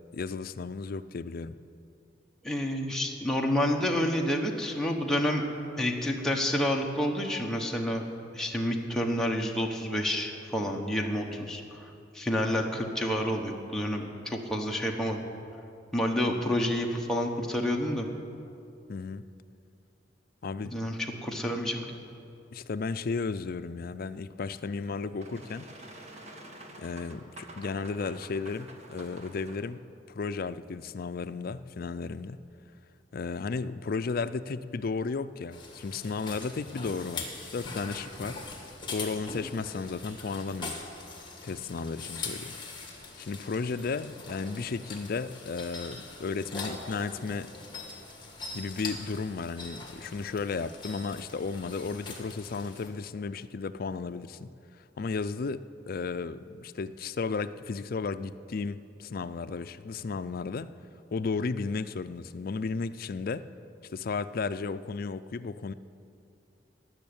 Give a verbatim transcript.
yazılı sınavınız yok diye biliyorum. Ee, işte normalde öyleydi evet ama bu dönem elektrik dersleri ağırlıklı olduğu için mesela işte midtermler yüzde otuz beş falan yirmi otuz finaller kırk civarı oluyor. Bu dönem çok fazla şey yapamadım. Normalde o projeyi yapıp falan kurtarıyordum da Hı hı. Abi bu dönem çok kurtaramayacağım. işte ben şeyi özlüyorum ya. Ben ilk başta mimarlık okurken e, ç- genelde de şeylerim, e, ödevlerim proje ağırlıklıydı sınavlarımda, finallerimde. E, hani projelerde tek bir doğru yok ya. Şimdi sınavlarda tek bir doğru var. Dört tane şık var. Doğru olanı seçmezsen zaten puan alamıyorsun. Test sınavları için söylüyorum. Şimdi projede yani bir şekilde e, öğretmeni ikna etme gibi bir durum var. Hani şunu şöyle yaptım ama işte olmadı. Oradaki prosesi anlatabilirsin ve bir şekilde puan alabilirsin. Ama yazılı e, işte kişisel olarak, fiziksel olarak gittiğim sınavlarda ve şıklı sınavlarda o doğruyu bilmek zorundasın. Bunu bilmek için de işte saatlerce o konuyu okuyup o konu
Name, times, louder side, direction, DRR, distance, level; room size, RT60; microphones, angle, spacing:
voice 1, 0.1-1.5 18.9-19.2 20.4-20.8 22.5-25.7 26.8-29.8 30.1-32.4 33.1-38.4 38.9-40.8 41.4-42.5 43.2-47.5 48.5-54.5 55.0-60.7 61.1-63.5 63.9-65.7, left 4 dB, 55° left, 12 dB, 0.4 m, -34 dB
voice 2, 2.4-5.4 5.8-8.0 8.3-15.2 15.9-18.1 20.7-22.0, equal, 5° left, -1 dB, 1.2 m, -29 dB
Boat Water vehicle, 24.5-29.6, right 1 dB, 40° right, 1.6 m, -48 dB
Robot Assembly, 35.5-52.9, left 3 dB, 25° left, 2.0 m, -42 dB
19.0 x 6.4 x 8.7 m, 2.6 s
head